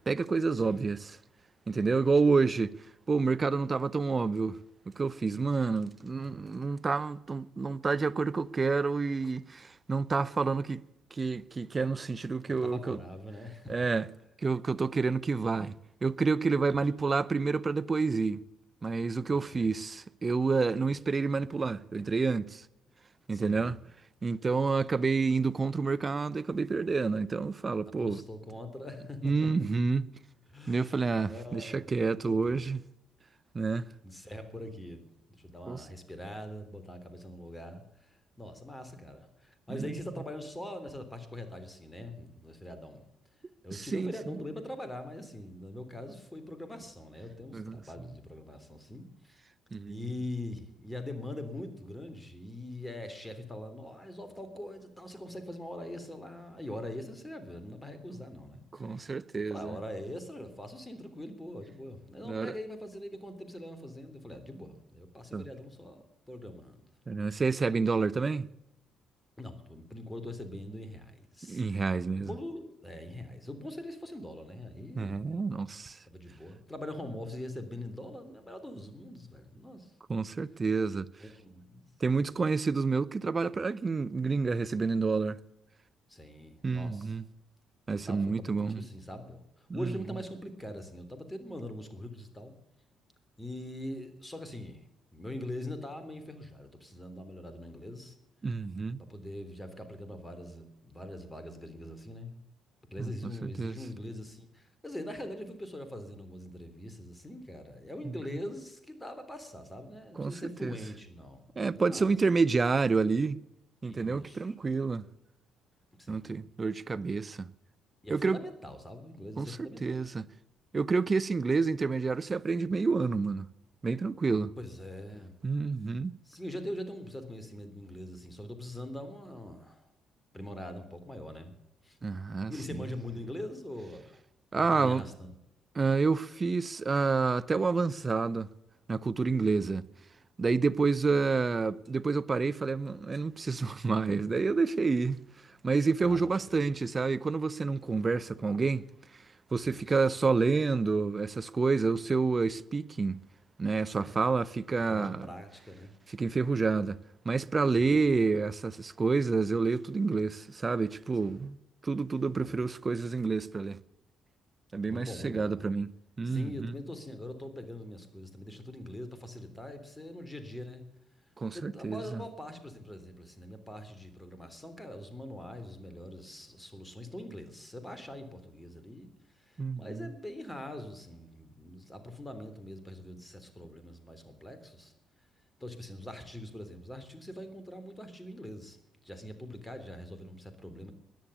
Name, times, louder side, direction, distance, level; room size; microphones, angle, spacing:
voice 1, 0.1-1.2 1.7-2.8 3.1-4.6 5.0-10.8 11.1-13.0 13.7-14.1 14.4-15.7 16.0-18.4 18.8-22.7 23.3-23.8 24.2-28.2 29.2-30.1 30.7-32.9 33.5-33.9 35.7-35.8 39.7-39.9 43.7-44.4 47.5-47.8 49.7-50.0 58.8-59.8 62.2-62.5 65.3-65.4 67.1-68.5 71.4-72.3 74.9-76.0 80.1-81.1 82.0-85.4 86.6-87.2 87.9-88.8 89.7-89.9 98.4-99.0 103.0-103.1 103.4-103.8 108.0-108.1 110.2-110.8 111.6-113.4 113.8-115.1 116.1-117.5 118.1-118.4 119.4-120.3 120.7-123.5 123.8-124.5 125.4-126.1 132.0-132.8 134.5-135.0 135.7-138.5 138.9-139.9 140.4-145.2 145.6-148.9 149.5-153.2 153.6-155.3 156.1-157.0 157.2-161.6 161.8-163.8 164.7-166.7 171.4-172.2 179.6-180.1, right 4 dB, 35° right, 0.8 m, -29 dB
voice 2, 12.5-13.7 19.3-19.7 23.3-23.8 28.0-29.5 30.5-31.9 32.2-32.6 34.0-43.0 43.6-49.4 49.9-59.2 59.5-66.8 69.4-71.9 72.2-75.2 75.7-75.8 76.1-79.9 81.2-81.9 86.1-87.2 87.9-92.5 93.4-94.9 95.1-98.2 99.0-102.3 102.9-111.4 111.7-112.1 113.8-114.5 116.0-116.4 118.0-120.0 124.6-125.3 126.3-129.9 130.3-131.6 131.8-132.0 132.5-134.2 134.6-135.3 146.0-146.6 149.6-150.1 154.0-154.2 154.9-156.0 157.8-158.2 161.2-161.5 162.4-162.6 164.9-165.6 166.3-170.8 171.5-179.1 179.4-184.9 185.6-188.8 189.0-190.9, left 1 dB, 15° left, 3.4 m, -43 dB
16.5 x 10.5 x 7.0 m
figure-of-eight pair, 45°, 0 cm